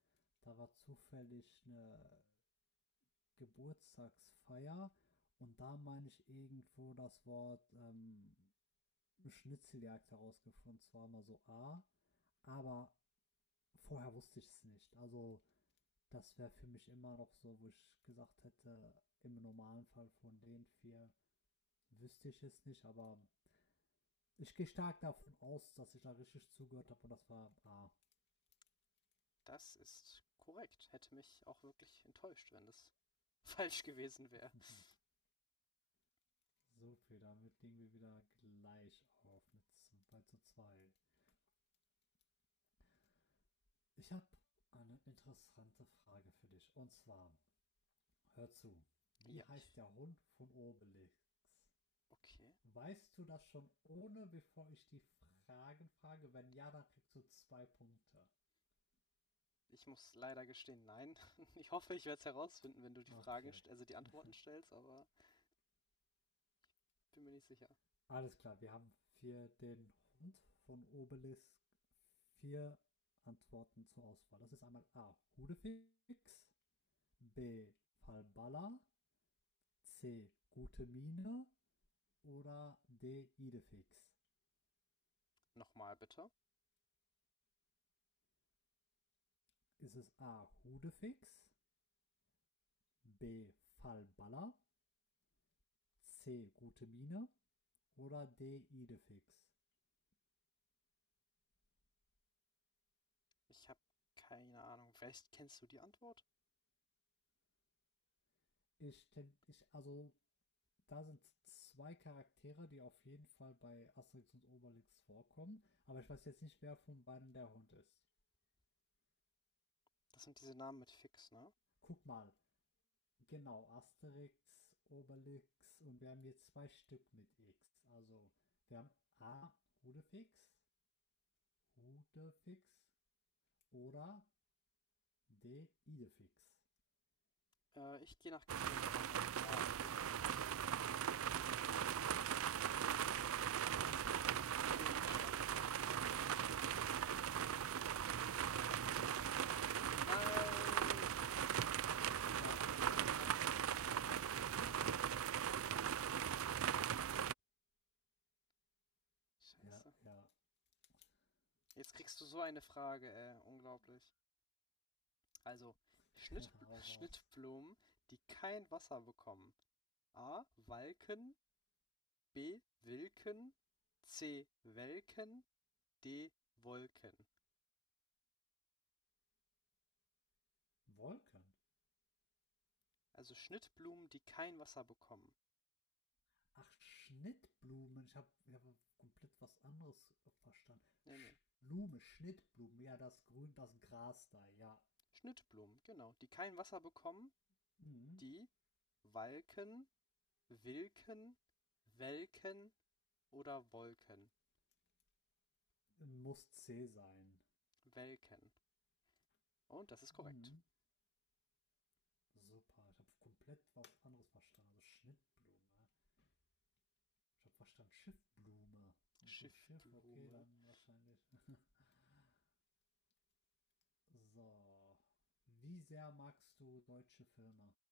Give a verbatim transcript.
Da war zufällig eine Geburtstagsfeier und da meine ich irgendwo das Wort ähm, Schnitzeljagd herausgefunden. Zwar mal so A, aber vorher wusste ich es nicht. Also das wäre für mich immer noch so, wo ich gesagt hätte, im normalen Fall von den vier wüsste ich es nicht, aber ich gehe stark davon aus, dass ich da richtig zugehört habe und das war A. Das ist korrekt. Hätte mich auch wirklich enttäuscht, wenn das falsch gewesen wäre. So viel, damit liegen wir wieder gleich auf mit zwei zu zwei. Ich habe eine interessante Frage für dich. Und zwar, hör zu, wie ja. heißt der Hund von Obelix? Okay. Weißt du das schon ohne, bevor ich die Fragen frage? Wenn ja, dann kriegst du zwei Punkte. Ich muss leider gestehen, nein. Ich hoffe, ich werde es herausfinden, wenn du die okay. Fragen, also die Antworten stellst, aber ich bin mir nicht sicher. Alles klar, wir haben für den Hund von Obelix vier Antworten zur Auswahl. Das ist einmal A. Hudefix, B. Falbala, C. Gute Miene oder D. Idefix. Nochmal bitte. Ist es A. Hudefix, B. Falbala, C. Gute Miene oder D. Idefix? Ich habe keine Ahnung. Vielleicht kennst du die Antwort? Ich, ich, also, da sind zwei Charaktere, die auf jeden Fall bei Asterix und Obelix vorkommen, aber ich weiß jetzt nicht, wer von beiden der Hund ist. Das sind diese Namen mit Fix, ne? Guck mal. Genau, Asterix, Obelix und wir haben hier zwei Stück mit X. Also, wir haben A. Hudefix, Hudefix oder D. Idefix. Äh, ich gehe nach Scheiße. Ja, ja. Jetzt kriegst du so eine Frage, ey. Unglaublich. Also, Schnitt, ja, Schnittblumen, die kein Wasser bekommen. A. Walken, B. Wilken, C. Welken, D. Wolken. Wolken? Also Schnittblumen, die kein Wasser bekommen. Ach, Schnittblumen. Ich habe hab komplett was anderes verstanden. Nee, nee. Blume, Schnittblumen. Ja, das Grün, das Gras da, ja. Schnittblumen, genau. Die kein Wasser bekommen, mhm. die walken, wilken, welken oder wolken. Muss C sein. Welken. Und das ist korrekt. Mhm. Super, ich habe komplett was anderes verstanden. Also Schnittblume. Ich habe verstanden Schiffblume. Schiffblume. Schiff, okay, dann wahrscheinlich. So. Wie sehr magst du deutsche Filme?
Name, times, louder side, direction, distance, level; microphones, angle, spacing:
voice 1, 0.4-2.3 3.4-4.9 5.4-8.5 9.2-11.8 12.4-12.9 13.8-15.4 16.1-21.1 21.9-23.3 24.4-27.9 34.7-34.8 36.7-40.2 40.6-40.9 44.0-44.3 44.7-47.4 48.3-48.8 49.2-51.1 52.6-58.3 63.1-63.6 64.0-64.3 68.1-71.5 72.4-72.8 73.2-76.4 77.2-77.7 78.0-78.8 79.9-81.5 82.2-84.0 89.8-91.5 93.0-94.6 96.1-97.3 98.0-99.4 108.8-110.1 110.9-117.9 121.8-122.3 123.3-127.6 127.8-128.3 128.7-129.6 129.8-130.5 131.8-132.6 133.7-134.2 135.3-136.5 143.0-145.3 148.5-149.6 152.1-153.3 153.8-155.0 159.6-160.3 166.2-167.1 180.9-181.5 186.5-190.1 190.4-190.8 191.1-191.4 191.6-194.8 197.8-198.2 206.0-207.4 210.2-210.6 212.3-215.9 217.6-218.9 219.2-222.3 224.1-225.0 225.5-227.7, left 2 dB, 50° left, 2.7 m, -56 dB
voice 2, 29.5-32.9 33.4-34.9 49.2-49.7 52.2-52.6 59.7-65.4 67.1-67.7 85.6-86.3 103.5-103.8 104.2-106.1 120.1-121.5 137.7-140.4 144.7-145.4 145.8-146.0 149.9-151.5 153.2-153.7 159.4-159.9 161.8-164.1 165.5-169.5 170.1-171.3 172.3-173.5 174.0-175.4 176.0-176.3 176.6-177.1 183.1-185.3 191.1-191.4 195.2-197.3 198.2-198.5 199.0-199.9 200.5-201.4 201.9-202.7 203.3-204.3 207.9-208.5 209.7-210.3 219.3-220.9, left 2 dB, 20° left, 3.9 m, -54 dB
sound 1, 138.5-157.3, right 8 dB, 65° right, 0.5 m, -39 dB
head